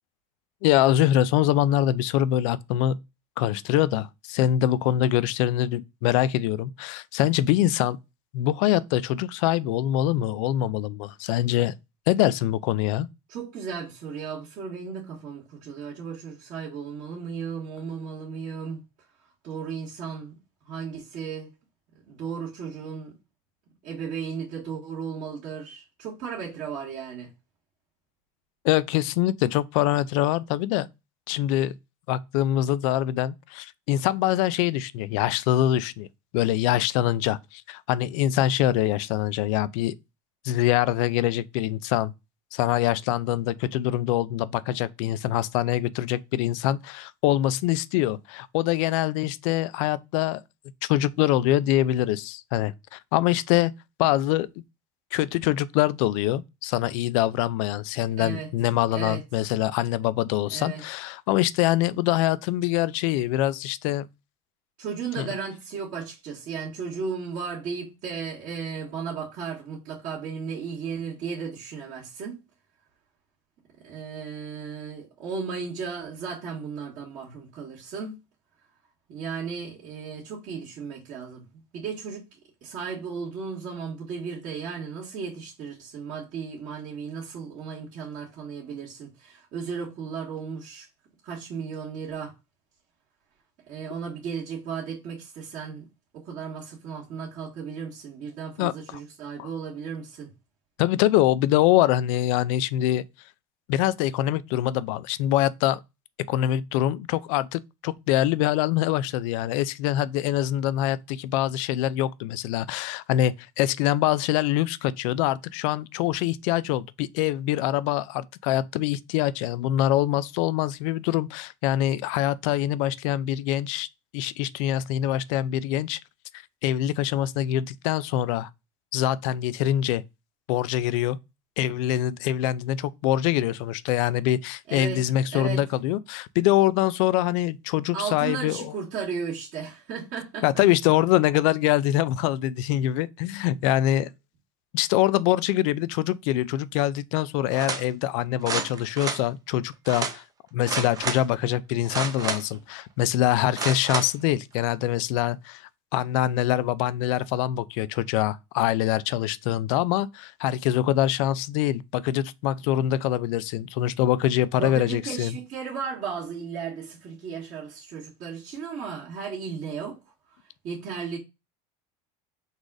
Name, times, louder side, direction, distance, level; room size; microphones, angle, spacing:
voice 1, 0.6-3.0 3.4-8.0 8.3-11.7 12.1-13.1 28.6-30.9 31.3-31.7 32.1-36.1 36.3-39.9 40.4-42.1 42.5-50.4 50.8-53.7 54.0-54.5 55.1-64.1 65.2-65.3 98.6-98.7 99.4-99.5 100.8-103.0 103.7-105.8 106.3-123.9 124.1-126.0 126.6-128.5 128.9-130.0 130.5-131.2 131.6-138.7 140.4-144.1 144.7-150.2 150.5-155.6 155.9-165.4, left 13 dB, 80° left, 0.4 m, -24 dB
voice 2, 13.3-18.8 19.4-20.4 20.6-21.5 22.1-23.1 23.8-27.3 58.2-58.5 58.9-59.2 60.5-60.8 64.8-72.4 73.8-78.2 79.1-81.4 81.7-82.3 82.6-90.9 91.2-92.3 93.7-95.9 96.1-100.3 134.7-135.1 135.3-135.6 137.9-140.6 142.7-142.8 164.6-170.0 170.6-171.2, right 6 dB, 50° right, 1.6 m, -35 dB
sound 1, 147.5-147.8 148.4-149.2 149.9-150.2 150.7-151.2 151.9-152.6 153.5-154.1 154.6-154.7, right 5 dB, 20° right, 0.5 m, -30 dB
4.0 x 2.5 x 4.7 m
supercardioid pair, 135°, 17 cm